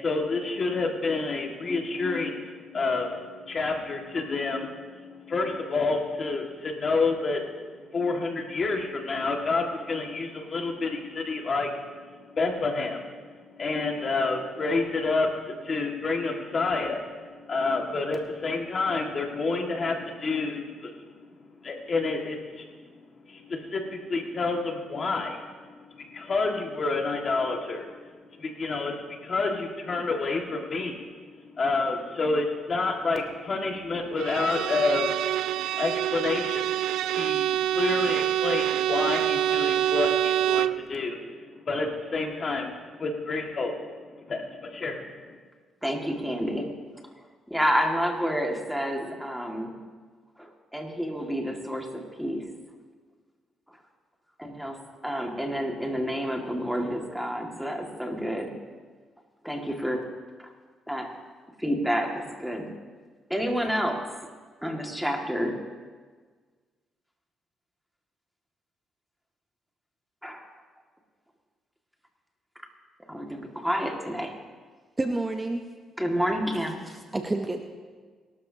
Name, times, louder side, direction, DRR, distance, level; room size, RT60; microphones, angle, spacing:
voice 1, 0.0-21.3 21.6-25.4 25.9-27.9 28.2-45.1, left 3 dB, 45° left, 2 dB, 1.9 m, -29 dB
Bowed string instrument, 34.2-40.9, right 12 dB, 85° right, 0.3 m, -26 dB
voice 2, 45.8-46.7 47.5-49.7 50.4-52.4 53.7-53.8 54.4-54.8 55.0-58.5 59.4-60.0 60.4-60.5 60.9-61.1 61.6-62.7 63.3-64.1 64.6-65.6 70.2-70.5 73.1-74.3 76.0-76.9, equal, ahead, 1 dB, 2.1 m, -29 dB
voice 3, 75.0-75.6 76.9-77.6, right 2 dB, 20° right, 4 dB, 0.9 m, -29 dB
23.0 x 12.5 x 2.9 m, 1.5 s
cardioid pair, 90°, 0 cm